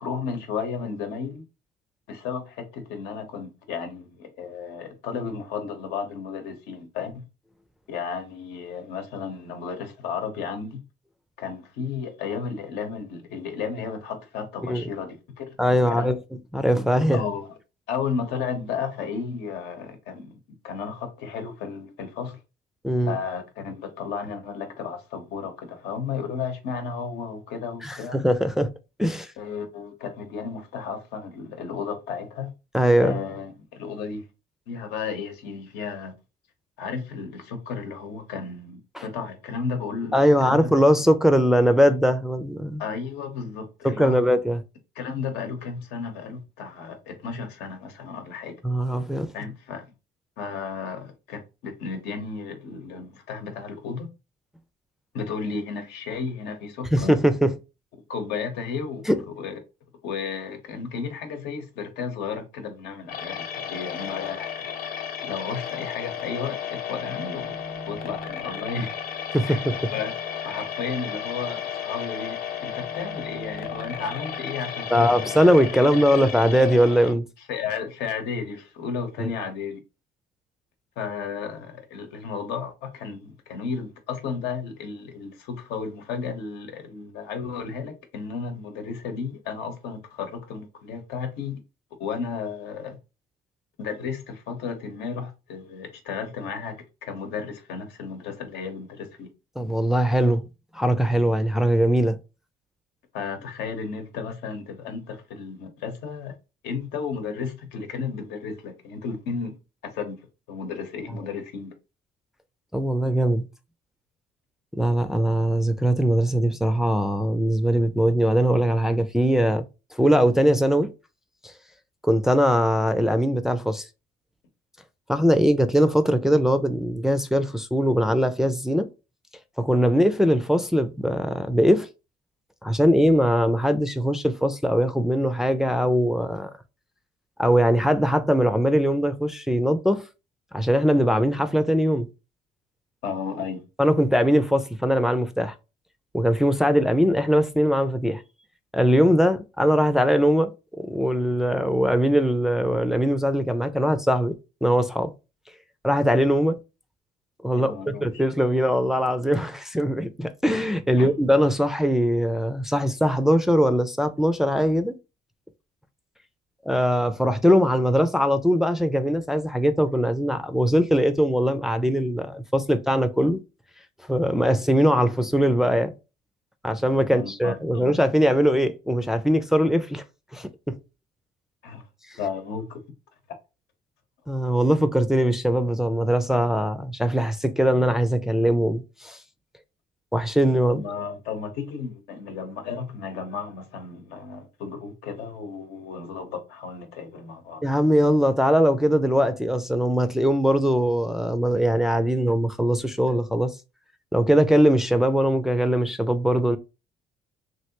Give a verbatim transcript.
مكروه من شوية من زمايلي، بسبب حتّة إن أنا كنت يعني آآ الطالب المفضل لبعض المدرسين فاهم؟ يعني مثلًا مُدرِّس العربي عندي كان في أيام الأقلام ال الأقلام اللي هي بيتحط فيها إمم. الطباشيرة دي فاكر أيوه فاكرها؟ عارفها، عارفها أيوه. آه. أول ما طلعت بقى فإيه كان كان أنا خطّي حلو في ال في الفصل، إمم. فكانت بتطلّعني أنا اللي أكتب على السبورة وكده، فهُم يقولوا لها اشمعنى هو وكده وبتاع. آآ كانت مدّياني مفتاح أصلًا ال الأوضة بتاعتها، أيوه. آآ الأوضة دي فيها بقى إيه يا سيدي، فيها عارف ال السُكّر اللي هو كان قطع الكلام ده باقول أيوه الكلام عارفه، اللي هو ده السُكّر النبات ده والّا أيوه بالضبط، اللي سُكّر هو نباتي آه. الكلام ده بقى له كام سَنة، بقى له بتاع اتناشر سَنة مثلًا والّا حاجة، يا نهار أبيض! فاهم؟ ف فكانت بت مدّياني ال المفتاح بتاع الأوضة، بتقول لي هنا في شاي، هنا في سُكّر والكوبايات أهي و و وكان جايبين حاجة زي إسبرتاية صغيرة كده بنعمل عليها ال بيعملوا عليها الحاجة، لو عوزت أي حاجة في أي وقت ادخل اعمل و واطلع تاني والله ف فحرفيًا اللي هو أصحابي إيه، أنت بتعمل إيه يعني، هو أنت عملت إيه عشان ده في تخش ثانوي الكلام ده والّا في إعدادي والّا إمتى؟ في إع في إعدادي، في أولى وتانية إمم. إعدادي. ف ال الموضوع كان كان weird أصلًا بقى ال ال الصُدفة والمفاجأة ال اللي عايز أقولها لك، إن أنا المُدرِّسة دي أنا أصلًا اتخرّجت من الكُلّية بتاعتي وأنا درِّست في فترةٍ ما، رُحت اشتغلت معاها ك كمُدرِّس في نفس المدرسة اللي هي بتدرِّس فيها. طب والله حلو، حركة حلوة يعني حركة جميلة. فتخيّل إن أنت مثلًا تبقى أنت في المدرسة أنت ومُدرِّستك اللي كانت بتدرِّس لك، يعني أنتم الاتنين أساتذة ومدرسي مدرسين بقى. طب والله جامد. لا، لأ، أنا ذكريات المدرسة دي بصراحة بالنسبة لي بتموتني، وبعدين هاقول لك على حاجة في في أولى أو تانية ثانوي كنت أنا الأمين بتاع الفصل. فإحنا إيه، جات لنا فترة كده اللي هو بنجهّز فيها الفصول وبنعلّق فيها الزينة، فكنا بنقفل الفصل ب بقفل عشان إيه، ما ما حدش يخش الفصل أو ياخد منه حاجة أو أو يعني حد حتى من العمال اليوم ده يخش ينضّف، عشان إحنا بنبقى عاملين حفلة تاني يوم. آه، أيوه. فأنا كنت أمين الفصل، فأنا اللي معايا المفتاح، وكان في مساعد الأمين، إحنا بس اتنين معانا مفاتيح. اليوم ده أنا راحت عليّا نومة وال وأمين ال والأمين المساعد اللي كان معايا كان واحد صاحبي، أنا وهو أصحاب، راحت عليه نومة يا والله نهار أبيض! تسلم إيدك والله العظيم أقسم بالله اليوم ده أنا صاحي صاحي الساعة حداشر والّا الساعة اتناشر حاجة كده آآ، فرُحت لهم على المدرسة على طول بقى عشان كان في ناس عايزة حاجتها وكنا عايزين نع وصلت لقيتهم والله مقعّدين ال الفصل بتاعنا كلّه، فمقسّمينه على الفصول الباقية، عشان ما يا كانش نهار ما كانوش أبيض! عارفين يعملوا إيه، ومش عارفين يكسروا القفل. ده موقف آه، والله فكّرتني بالشباب بتوع المدرسة، مش عارف ليه حسّيت كده إن أنا عايز أكلّمهم. وحشني طب والله. ما طب ما تيجي ن نجمّع إيه رأيك نجمّعهم مثلًا في جروب كده ونضبّط نحاول نتقابل مع بعض؟ يا عم يالّا تعالَ لو كده دلوقتي أصلًا هم هتلاقيهم برضه م يعني قاعدين هم خلّصوا شغل خلاص، لو كده كلّم الشباب وأنا ممكن أكلّم الشباب برضه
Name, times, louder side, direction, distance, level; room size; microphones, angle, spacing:
voice 1, 0.0-1.4 2.1-7.3 7.9-10.9 11.4-15.6 15.9-16.1 17.1-17.5 17.9-20.3 20.6-22.4 23.1-28.2 29.4-32.5 33.0-34.3 34.7-36.1 36.8-40.7 42.8-44.2 44.9-48.6 49.3-49.8 50.4-54.1 55.1-57.1 58.1-59.6 60.0-64.5 65.2-67.6 67.9-69.0 69.4-70.1 70.4-75.5 76.1-76.2 77.5-79.8 81.0-91.6 92.0-93.0 93.8-99.3 103.1-106.3 106.6-109.6 109.8-110.2 110.5-111.7 143.0-143.6 157.6-158.2 161.0-161.1 177.1-177.9 178.2-178.3 181.6-181.8 182.2-182.8 190.7-197.6, left 6 dB, 85° left, 1.0 m, -33 dB
voice 2, 15.6-16.2 16.5-17.2 22.8-23.2 27.8-28.7 29.0-29.3 32.7-33.2 40.1-42.8 43.8-44.6 48.6-49.3 56.9-57.5 59.1-59.2 69.3-69.9 74.9-77.3 79.2-79.3 99.6-100.5 100.7-102.2 112.7-113.5 114.8-119.6 119.9-120.9 121.4-121.5 122.0-123.8 125.1-128.9 129.6-131.9 132.6-136.5 137.4-140.1 140.5-142.1 143.8-145.5 146.1-148.2 148.7-150.5 150.8-155.1 155.8-156.6 157.4-164.9 166.7-173.4 174.1-175.9 176.6-180.0 180.3-180.8 184.3-189.2 190.1-190.8 197.6-203.5 204.1-206.6, equal, 5° right, 0.4 m, -21 dB
sound 1, 63.1-77.1, left 8 dB, 60° left, 0.8 m, -33 dB
3.2 x 2.6 x 2.9 m
cardioid pair, 110°, 17 cm